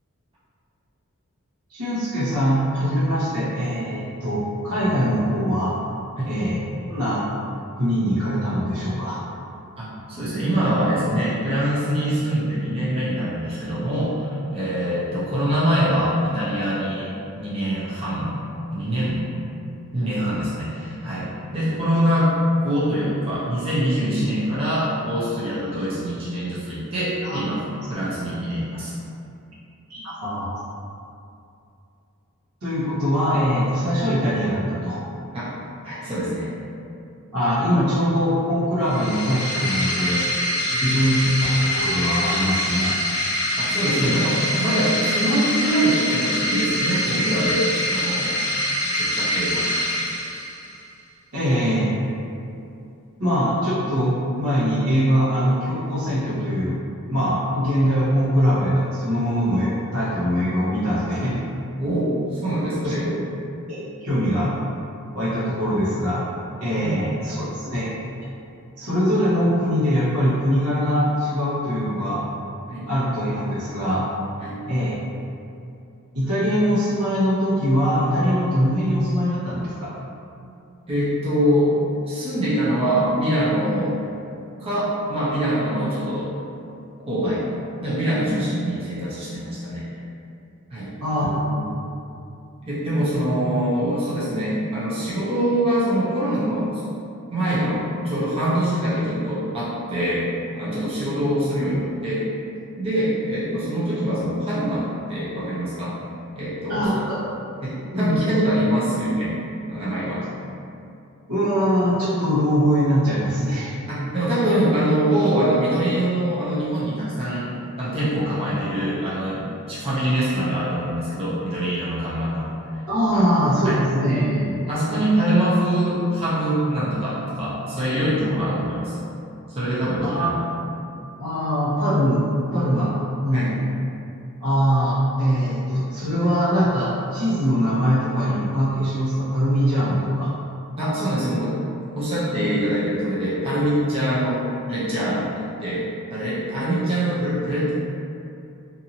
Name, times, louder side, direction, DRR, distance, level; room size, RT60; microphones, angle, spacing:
voice 1, 1.7-5.7 6.2-6.6 6.9-7.2 7.7-9.2 27.2-27.4 29.9-30.5 32.6-35.0 37.3-40.3 40.8-43.0 44.0-44.1 51.3-51.9 53.2-56.8 57.1-61.4 62.8-63.1 63.7-64.5 65.1-66.2 66.6-67.9 68.8-72.2 72.9-74.0 74.7-74.9 76.1-79.9 91.0-91.8 106.7-107.2 107.9-108.2 111.3-113.7 122.9-124.6 130.0-130.6 131.2-132.2 132.5-132.9 133.2-133.6 134.4-140.3, equal, 80° right, -9 dB, 1.0 m, -22 dB
voice 2, 9.8-18.4 18.7-19.2 19.9-22.3 22.6-27.6 27.9-28.9 35.3-35.5 35.8-36.5 40.7-40.8 43.6-48.3 48.9-49.7 61.8-63.1 66.7-67.2 72.7-72.9 74.4-74.5 80.9-84.0 84.6-86.3 87.0-87.4 87.8-89.8 90.7-90.9 92.7-96.8 97.3-100.3 100.5-102.3 102.8-106.0 106.4-107.1 107.6-109.3 109.6-110.2 113.9-117.5 117.8-122.5 123.1-123.3 123.6-123.8 124.7-129.0 129.5-130.3 133.3-133.6 140.8-141.6 141.9-145.9 146.1-147.7, right 1 dB, 25° right, -10 dB, 0.6 m, -24 dB
sound 1, 38.8-50.8, equal, 45° left, 0.6 m, -24 dB
2.7 x 2.5 x 2.8 m, 2.6 s
head